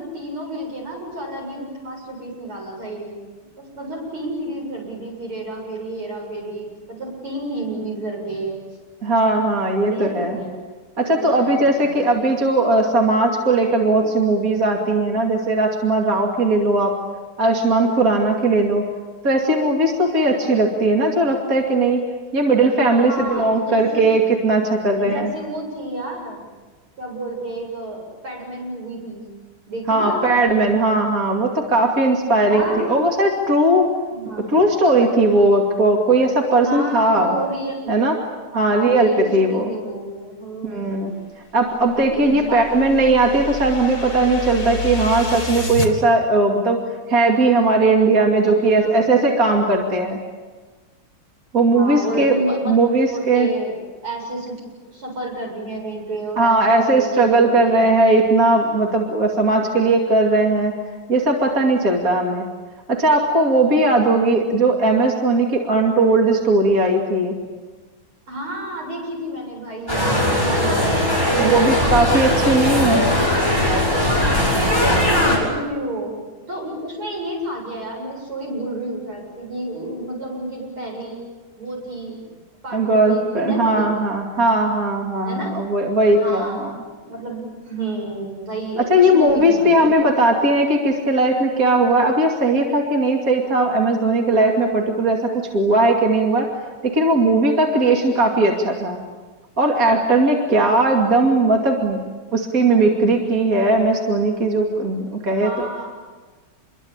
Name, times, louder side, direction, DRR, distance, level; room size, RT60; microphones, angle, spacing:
voice 1, 0.0-3.1 3.6-8.5 9.8-10.6 11.0-12.0 23.0-24.1 25.0-26.4 27.0-29.2 29.7-30.4 32.3-32.9 34.0-34.6 36.6-38.0 38.5-41.1 42.2-42.7 48.6-49.0 51.6-54.6 54.9-57.9 64.0-64.6 68.3-71.5 71.9-73.1 74.8-81.2 81.6-82.2 82.6-83.9 85.2-85.5 86.2-90.2 105.3-105.9, right 1 dB, 80° right, -1 dB, 8.7 m, -30 dB
voice 2, 9.0-10.4 11.0-17.0 17.4-18.9 19.2-22.0 22.3-25.3 29.9-33.9 34.4-37.4 37.9-38.2 38.5-39.7 40.7-41.1 41.5-46.8 47.1-50.2 51.5-52.4 52.7-53.5 56.4-60.8 61.1-62.5 62.9-67.4 71.4-73.0 82.7-86.7 88.8-96.5 96.8-99.0 99.6-102.0 102.3-105.6, right 2 dB, 40° right, 1 dB, 2.9 m, -18 dB
sound 1, 41.9-45.9, left 2 dB, 40° left, 3.5 m, -29 dB
HK large crowd outside, 69.9-75.4, left 1 dB, 10° right, 8.0 m, -19 dB
28.0 x 23.0 x 8.9 m, 1.3 s
omnidirectional pair, 2.3 m